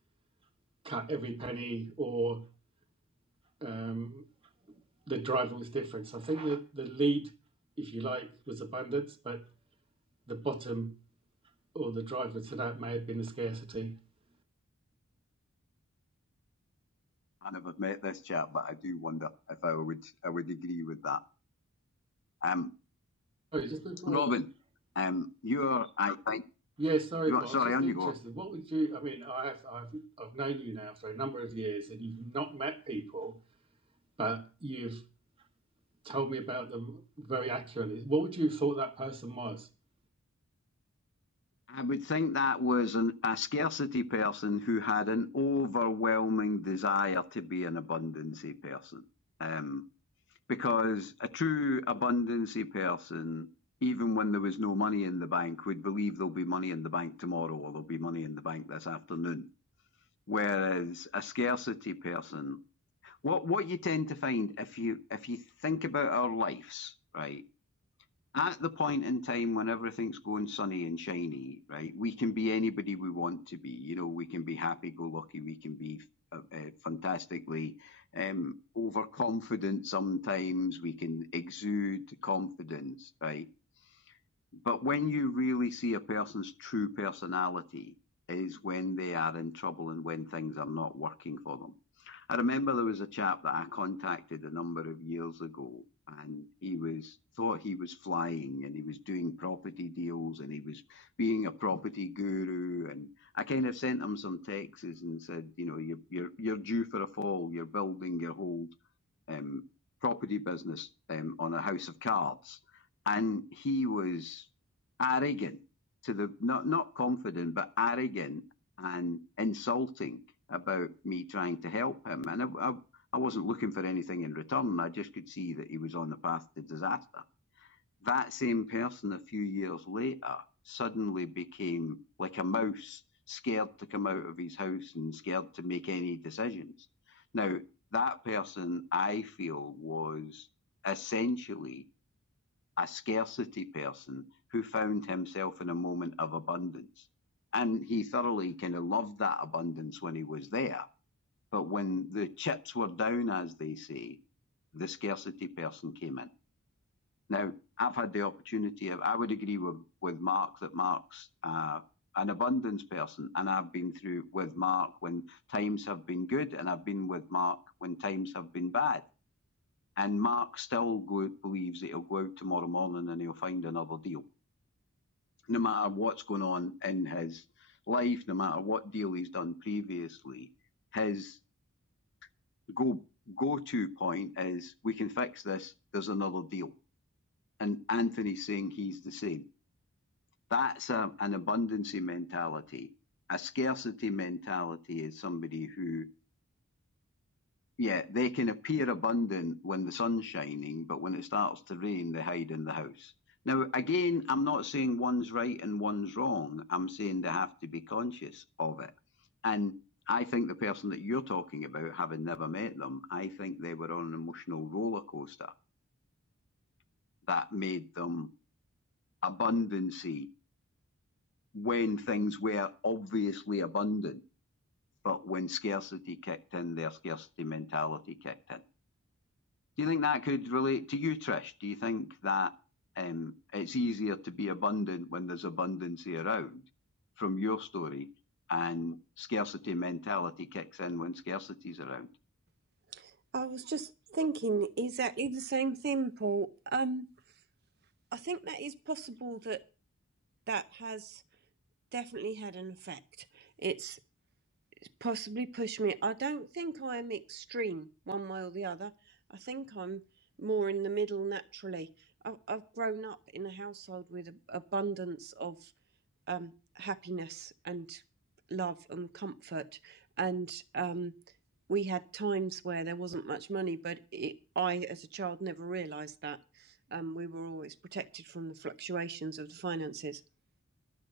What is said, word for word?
cut every penny or um, the driver was different. So I think that the lead, if you like, was abundance, but the bottom or the driver to that may have been the scarcity. I never met this chap, but I do wonder if I would I would agree with that. Um, oh, just Robin, um, you're I think. Yeah, sorry. You're, sorry, on you go. What would you? I mean, I've I've I've known you now for a number of years, and you've not met people, but you've told me about them very accurately. What would you have thought that person was? I would think that was an, a scarcity person who had an overwhelming desire to be an abundancy person. Um, because a true abundancy person, even when there was no money in the bank, would believe there'll be money in the bank tomorrow or there'll be money in the bank this afternoon. Whereas a scarcity person, what what you tend to find if you if you think about our lives, right? At the point in time when everything's going sunny and shiny, right, we can be anybody we want to be. You know, we can be happy-go-lucky, we can be uh, uh, fantastically um, overconfident sometimes, we can exude confidence, right? But when you really see a person's true personality is when they are in trouble and when things are not working for them. I remember there was a chap that I contacted a number of years ago, and he was thought he was flying and he was doing property deals and he was being a property guru, and I kind of sent him some texts and said, you know, you're you're, you're due for a fall. You're building your whole um, property business um, on a house of cards, and he was arrogant to the not not confident but arrogant and insulting about me trying to help him, and I, I, I wasn't looking for anything in return. I just could see that he was on the path to disaster. That same person a few years later suddenly became like a mouse, scared to come out of his house and scared to make any decisions. Now, that person, I feel, was essentially a scarcity person who found himself in a moment of abundance. And he thoroughly kind of loved that abundance when he was there. But when the chips were down, as they say, the scarcity person came in. Now, I've had the opportunity of, I would agree with, with Mark that Mark's uh, an abundance person. And I've been through with Mark when times have been good, and I've been with Mark when times have been bad. And Mark still go, believes that he'll go out tomorrow morning and he'll find another deal. No matter what's going on in his life, no matter what deal he's done previously, his go, go-to point is, we can fix this, there's another deal. And Anthony's saying he's the same. That's a, an abundancy mentality. A scarcity mentality is somebody who, yeah, they can appear abundant when the sun's shining, but when it starts to rain, they hide in the house. Now, again, I'm not saying one's right and one's wrong. I'm saying they have to be conscious of it. And I think the person that you're talking about, having never met them, I think they were on an emotional roller coaster that made them abundancy when things were obviously abundant. But when scarcity kicked in, their scarcity mentality kicked in. Do you think that could relate to you, Trish? Do you think that um, it's easier to be abundant when there's abundancy around, from your story, and scarcity mentality kicks in when scarcity's around? I was just thinking exactly the same thing, Paul. Um, I think that is possible that that has definitely had an effect. It's possibly pushed me. I don't think I am extreme one way or the other. I think I'm more in the middle naturally. I've, I've grown up in a household with an abundance of um, happiness and love and comfort, and um, we had times where there wasn't much money, but it, I, as a child, never realised that. Um, we were always protected from the fluctuations of the finances.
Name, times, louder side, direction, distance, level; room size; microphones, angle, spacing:
voice 1, 0.8-2.4 3.6-4.2 5.1-7.3 7.8-9.4 10.3-10.9 11.7-14.0 23.5-24.3 26.8-33.4 34.2-35.0 36.0-39.7, right 2 dB, 25° right, 1.3 m, -35 dB
voice 2, 17.4-21.2 22.4-22.7 24.1-24.5 25.0-26.4 27.3-28.1 41.7-49.0 49.4-49.8 50.5-53.5 53.8-59.5 60.3-62.6 63.0-67.4 68.3-76.0 76.3-83.5 84.6-87.9 88.3-91.7 92.1-103.1 103.3-108.7 109.3-109.6 110.0-112.6 113.1-114.4 115.0-115.6 116.0-118.4 118.8-120.2 120.5-122.8 123.1-127.2 128.0-133.0 133.3-136.7 137.3-137.6 137.9-140.5 140.8-141.8 142.8-144.2 144.5-146.9 147.5-150.9 151.5-154.2 154.7-156.3 157.3-161.8 162.1-169.0 170.0-174.2 175.5-177.4 177.9-180.5 180.9-181.4 182.7-183.0 183.3-186.7 187.6-189.4 190.5-192.9 193.3-196.1 197.8-203.1 203.5-208.9 209.4-209.7 210.1-215.5 217.3-218.3 219.2-220.3 221.5-224.2 225.0-228.6 229.8-232.5 233.0-236.6 237.2-238.1 238.5-242.1, left 4 dB, 55° left, 0.7 m, -33 dB
voice 3, 242.9-247.1 248.1-249.6 250.5-251.2 251.9-253.0 253.3-254.0 255.0-258.9 259.3-260.0 260.4-261.9 262.2-265.7 266.3-268.0 268.5-271.1 271.7-280.2, right 4 dB, 50° right, 0.6 m, -36 dB
12.0 x 6.5 x 7.7 m
head